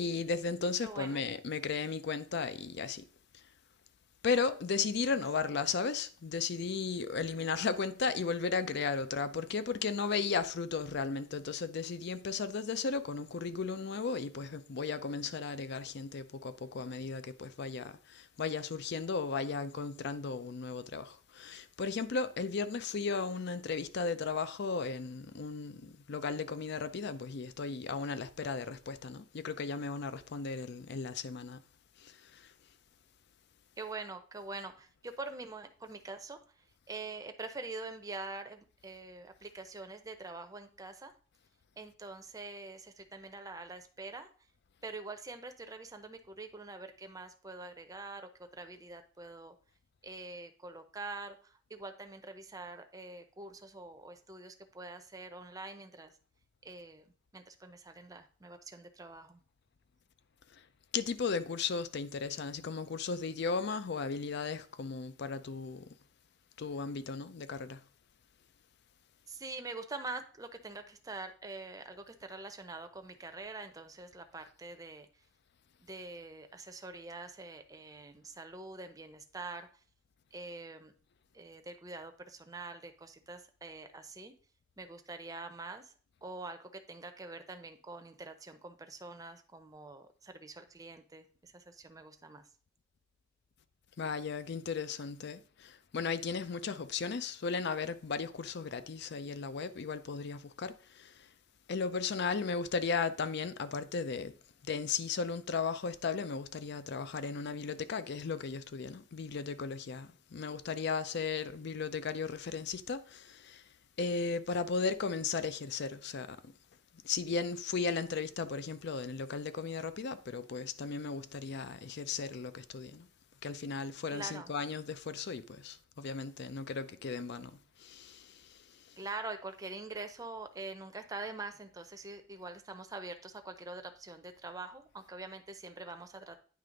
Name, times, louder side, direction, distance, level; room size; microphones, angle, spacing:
voice 1, 0.0-3.1 3.3-3.4 4.2-31.6 32.0-32.5 60.5-60.6 60.9-65.9 66.6-67.8 94.0-101.3 101.7-104.3 104.6-113.6 114.0-116.5 117.0-123.1 123.4-128.6 128.9-129.0, left 5 dB, 60° left, 0.5 m, -35 dB
voice 2, 0.8-1.2 33.8-41.1 41.8-44.3 44.8-49.6 50.0-56.1 56.6-59.4 69.3-75.1 75.8-79.8 80.3-80.9 81.3-84.3 84.8-85.9 86.2-92.4 124.1-124.5 129.0-136.4, right 3 dB, 20° right, 0.6 m, -45 dB
9.2 x 3.3 x 5.1 m
head